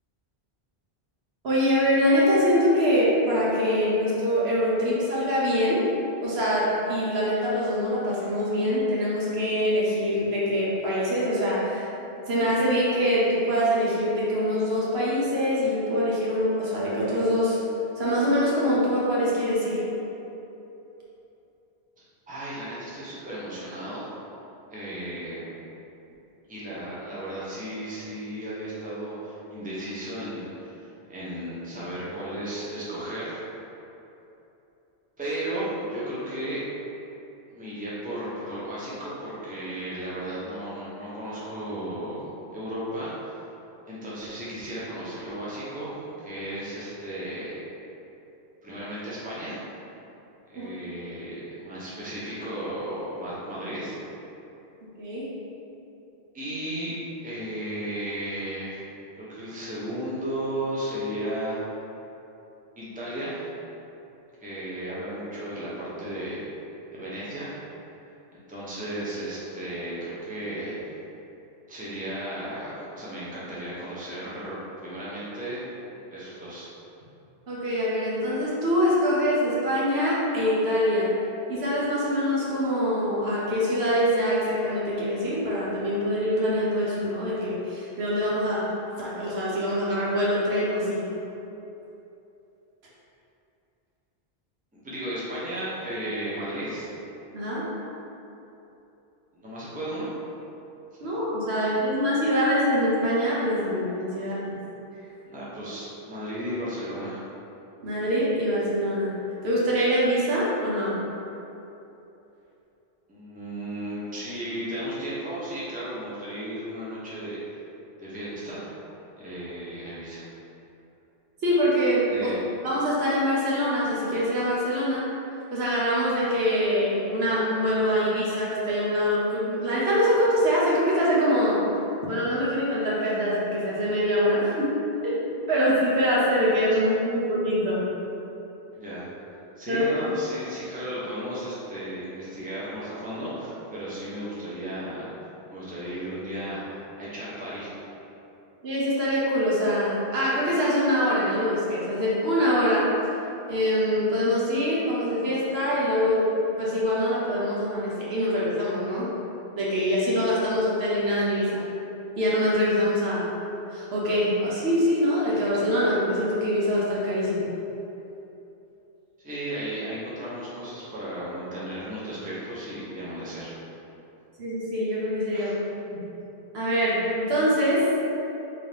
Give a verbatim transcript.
Oye, a ver, la neta siento que para que nuestro Eurotrip salga bien, o sea, y la neta los dos nos la pasemos bien, tenemos que elegir de qué países, o sea, se me hace bien que tú puedas elegir de que unos dos países y yo puedo elegir uno, o sea, de que otros dos, o sea, más o menos como tú a cuáles quieres ir. Ay, la neta estoy súper emocionado. eh, y la, la verdad sí, sí había estado indeciso en, en saber cuáles escoger, pero yo creo que me iría por, por lo básico porque la verdad no, no conozco Europa. Entonces sí quisiera conocer lo básico, que es este, primeramente España, eh, más específico Ma- Madrid. Ok. Y eh, creo que el segundo sería Italia, que hablan mucho de la parte de, de Venecia. Entonces, este, creo que sería, o sea, me encantaría conocer primeramente esos dos. Ok, a ver, entonces tú escoges España e Italia. ¿Y sabes más o menos como a qué ciudades ya exactamente quieres ir para también poder ir planeando eso, ¿no? De que de dónde vamos a sacar, o sea, si vamos a agarrar vuelo, tren o así. Digo, de España, eh, Madrid, Ajá. ¿nomás se puede uno? No, o sea, ¿quieres más ciudades en España? Pues más ciudades. Ah, pues Madrid y Barcelona. Madrid y Barcelona. ¿Te gustaría ir a Ibiza o no? Mm, si tenemos tiempo, sí, claro, me gustaría ir una noche de, de fiesta eh, a Ibiza. Sí, porque o- Eh, vamos a estar en Barcelona, o sea, si quieres ir a Barcelona, pues agarramos de que una, un vuelo a Ibiza que está ahí a un lado. Creo- La neta no sé cuánto se hace, creo que se hace como, bueno, no me quiero inventar que se hace, que se hace media hora, pero sí se hace de que muy, muy poquito. ya. Sí, Pero no, sí, sí, claro, lo podemos este, investigar más a fondo, pero sí me gustaría, me gustaría ir un día a echar party. sí, sí estaría cool, o sea, ah, creo que se hace una hora, ya lo busqué, se hace una hora. Em, podemos ir, vamos de fiesta y luego, pues igual no la podemos amanecer y nos regresamos, ¿no? De que y así no gastamos hotel ni nada en Ibiza. Y ya no nos regresamos a... Ok, oh, sí, sí, ¿no? De que a Barcelona, porque siento que Ibiza va a estar carísimo. Sí, ahí, ahí encontramos cosas para mantenernos despiertos y, y amanecer. Sí, sí, sí, yo creo que sería perfecto. A ver, entonces,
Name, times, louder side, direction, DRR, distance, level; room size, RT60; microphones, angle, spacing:
voice 1, 1.4-5.8 6.2-11.9 12.3-17.6 18.0-19.8 50.5-50.7 55.0-55.3 77.5-81.1 81.5-88.7 89.0-91.0 97.3-97.7 101.0-104.6 107.8-109.1 109.4-111.0 121.4-122.3 122.6-125.0 125.5-131.6 132.1-134.8 135.0-137.8 139.7-139.9 148.6-152.9 153.5-156.3 156.6-159.1 159.6-161.6 162.2-163.3 163.7-167.5 174.4-175.5 175.8-176.0 176.5-177.8, equal, 75° right, -7 dB, 1.1 m, -24 dB
voice 2, 22.3-24.1 24.7-25.5 26.5-33.4 35.2-36.6 37.5-42.3 42.5-43.4 43.9-47.5 48.6-49.6 50.5-54.0 56.3-58.9 59.2-61.6 62.8-63.5 64.4-66.4 66.9-67.6 68.3-70.9 71.7-75.7 76.1-76.7 94.7-96.9 99.3-100.2 101.5-101.6 105.3-107.2 113.1-117.4 118.0-118.7 119.2-120.3 122.1-122.3 138.7-139.1 139.6-145.1 145.5-146.6 147.0-147.7 169.2-173.5 175.3-175.5, right 1 dB, 10° right, -9 dB, 0.7 m, -34 dB
3.9 x 2.9 x 3.4 m, 3.0 s
omnidirectional pair, 1.1 m